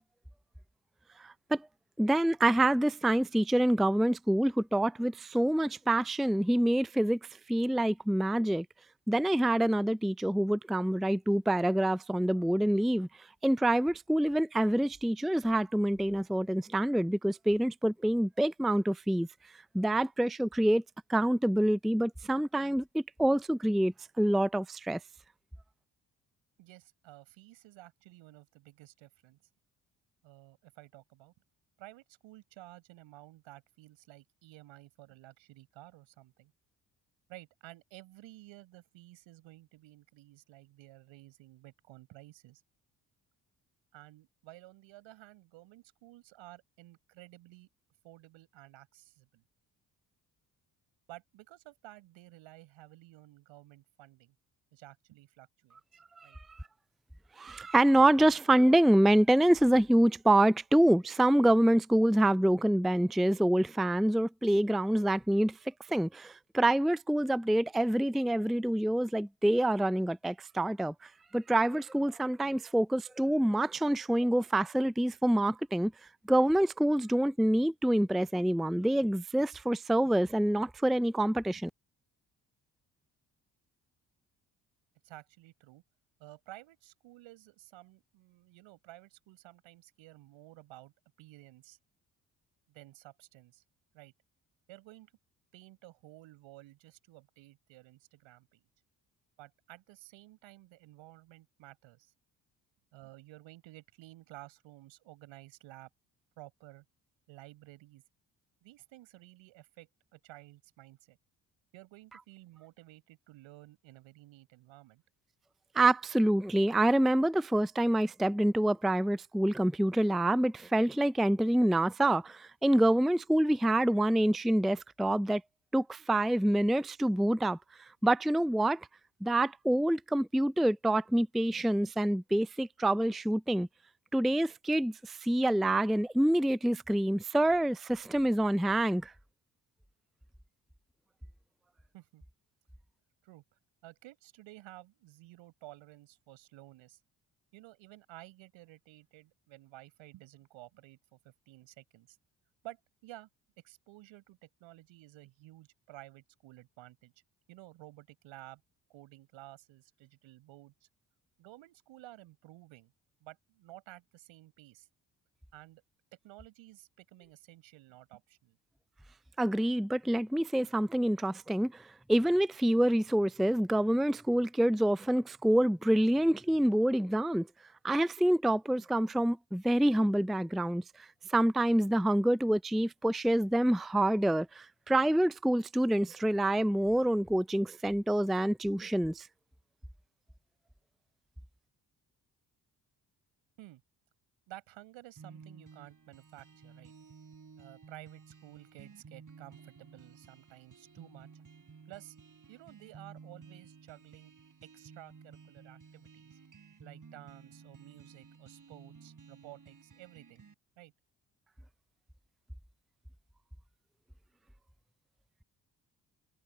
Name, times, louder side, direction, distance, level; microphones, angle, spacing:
voice 1, 1.2-1.6 2.0-7.2 7.5-8.7 9.1-13.1 13.4-19.3 19.7-20.8 21.1-25.0 56.2-56.6 57.4-65.6 65.9-70.9 71.3-75.9 76.3-81.7 115.7-125.4 125.7-127.6 128.0-128.8 129.2-133.7 134.1-139.1 169.4-177.5 177.8-180.8 181.3-189.3, right 1 dB, ahead, 0.5 m, -26 dB
voice 2, 26.6-29.4 30.2-31.3 31.8-36.5 37.3-42.6 43.9-47.7 48.0-49.4 51.1-54.3 54.7-56.4 85.0-85.8 86.2-90.9 91.2-91.8 92.7-93.6 93.9-94.1 94.7-95.1 95.5-98.6 99.4-102.1 102.9-105.9 106.4-106.8 107.3-108.0 108.6-111.2 111.7-115.0 141.9-142.2 143.2-143.4 143.8-147.0 147.5-152.2 152.6-153.3 153.6-157.1 157.5-158.6 158.9-160.9 161.4-162.9 163.2-164.9 165.5-165.8 166.2-168.6 193.6-193.8 194.5-196.9 197.6-201.4 201.9-202.2 202.5-204.3 204.6-206.4 206.8-210.5 210.8-210.9, right 18 dB, 70° right, 6.0 m, -53 dB
sound 1, 195.2-210.5, right 5 dB, 40° right, 6.7 m, -54 dB
hypercardioid pair, 45°, 48 cm